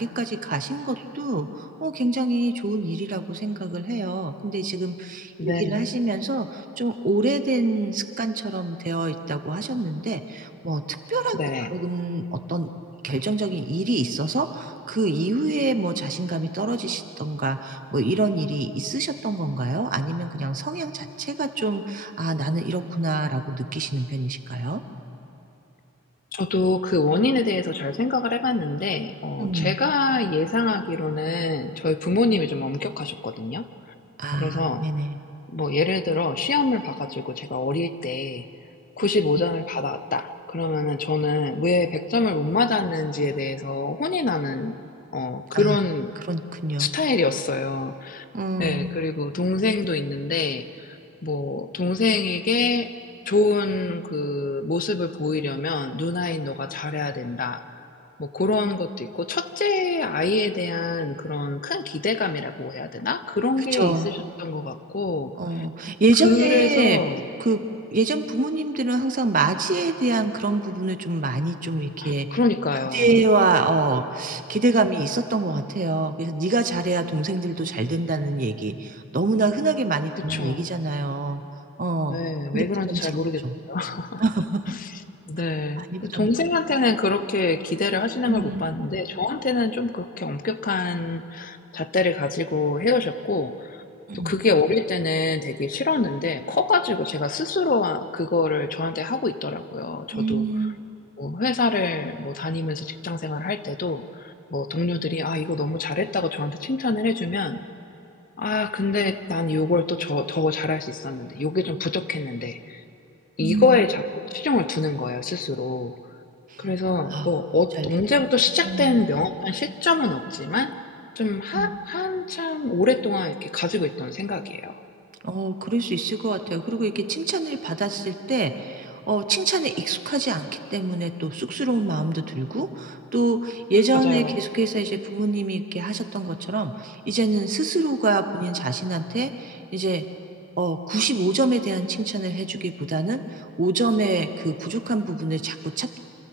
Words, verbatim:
여기까지 가신 것도 어 굉장히 좋은 일이라고 생각을 해요. 근데 지금 얘기를 네. 하시면서 좀 오래된 습관처럼 되어 있다고 하셨는데 뭐 특별하게 네. 다른 어떤 결정적인 일이 있어서 그 이후에 뭐 자신감이 떨어지시든가 뭐 이런 일이 있으셨던 건가요? 아니면 그냥 성향 자체가 좀 '아 나는 이렇구나.'라고 느끼시는 편이실까요? 저도 그 원인에 대해서 잘 생각을 해 봤는데 어 음. 제가 예상하기로는 저희 부모님이 좀 엄격하셨거든요. 아 그래서 네네. 뭐 예를 들어 시험을 봐 가지고 제가 어릴 때 구십오 점을 받아왔다 그러면은 저는 왜 백 점을 못 맞았는지에 대해서 혼이 나는 어 아 그런 그렇군요. 스타일이었어요. 네. 음. 그리고 동생도 있는데 뭐 동생에게 좋은 그 모습을 보이려면 "누나인 너가 잘해야 된다." 뭐 고런 것도 있고 첫째 아이에 대한 그런 큰 기대감이라고 해야 되나? 그런 게 그쵸. 있으셨던 것 같고 어 그래서 예전에 그 예전 부모님들은 항상 맞이에 대한 그런 부분을 좀 많이 좀 이렇게 그러니까요. 기대와 어 기대감이 있었던 것 같아요. 그래서 "네가 잘해야 동생들도 잘 된다."는 얘기 너무나 흔하게 많이 듣는 그쵸. 얘기잖아요. 어 네. 근데 왜 그런지 잘 모르겠어요. 부담스럽죠. 네. 많이 그 부담스럽죠. 동생한테는 그렇게 기대를 하시는 걸 못 음. 봤는데 저한테는 좀 그렇게 엄격한 잣대를 가지고 헤어졌고 또 음. 그게 어릴 때는 되게 싫었는데 커 가지고 제가 스스로 아 그거를 저한테 하고 있더라고요. 저도 음. 뭐 회사를 뭐 다니면서 직장 생활을 할 때도 뭐 동료들이 "아 이거 너무 잘했다."고 저한테 칭찬을 해 주면 "아 근데 난 요걸 또 저 더 잘할 수 있었는데. 요게 좀 부족했는데." 음. 이거에 자꾸 치중을 두는 거예요 스스로. 그래서 아 뭐 뭔지 어 알겠어요. 언제부터 시작된 음. 명확한 시점은 없지만 좀 음. 한 한참 오랫동안 이렇게 가지고 있던 생각이에요. 어 그럴 수 있을 것 같아요. 그리고 이렇게 칭찬을 받았을 때 어 칭찬에 익숙하지 않기 때문에 또 쑥스러운 마음도 들고 또 예전에 맞아요. 계속해서 이제 부모님이 이렇게 하셨던 것처럼 이제는 스스로가 본인 자신한테 이제 어 구십오 점에 대한 칭찬을 해 주기보다는 오 점의 그 부족한 부분을 자꾸 찾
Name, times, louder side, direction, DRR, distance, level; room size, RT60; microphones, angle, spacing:
voice 1, 0.0-11.4 11.7-12.7 13.0-24.8 29.4-29.7 34.2-35.2 45.5-45.8 46.3-46.9 48.3-49.0 63.6-64.1 65.4-67.0 67.4-67.6 67.9-72.3 72.9-81.4 81.8-82.2 82.5-83.1 83.4-83.6 84.2-84.6 85.8-86.3 88.3-88.7 94.1-94.3 100.1-100.8 113.4-113.8 116.6-116.7 117.1-117.3 117.8-117.9 118.6-119.0 121.5-121.7 125.2-140.0 140.6-146.0, right 2 dB, 40° right, 9 dB, 0.9 m, -25 dB
voice 2, 5.4-5.9 11.3-11.7 26.3-33.7 34.4-34.8 35.5-38.4 39.0-44.8 45.1-46.1 46.8-48.2 48.6-50.7 51.2-52.9 53.3-57.6 58.2-65.3 66.2-67.2 72.0-73.1 80.2-80.7 82.1-83.4 83.7-84.2 84.7-84.8 85.3-93.8 94.1-100.5 101.2-107.6 108.4-112.8 113.4-114.0 114.3-116.0 116.6-120.7 121.2-124.8 134.0-134.4, left 3 dB, 40° left, 12 dB, 0.7 m, -25 dB
26.0 x 15.0 x 7.8 m, 2.9 s
head